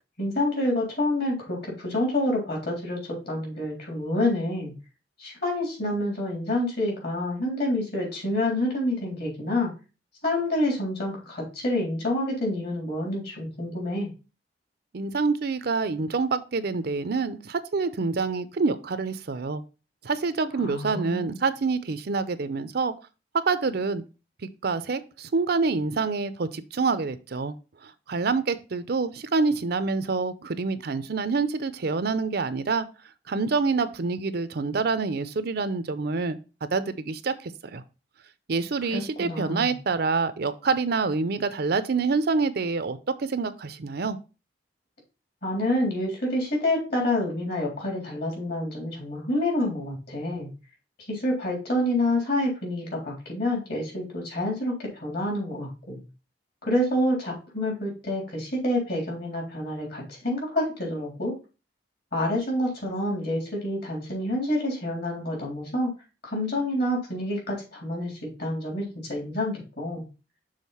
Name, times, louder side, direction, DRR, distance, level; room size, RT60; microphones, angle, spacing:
voice 1, 0.2-4.7 5.2-9.7 10.2-14.1 20.6-21.4 38.9-39.7 45.4-50.5 51.1-56.0 56.6-61.3 62.1-65.9 66.2-68.1 68.4-70.0, left 1 dB, 60° left, -1 dB, 3.8 m, -28 dB
voice 2, 14.9-19.6 20.0-22.9 23.5-24.0 24.6-27.5 27.8-32.9 33.3-36.4 36.7-37.8 38.5-44.2, right 4 dB, 60° right, 12 dB, 0.6 m, -27 dB
6.5 x 3.8 x 5.5 m, 0.31 s
head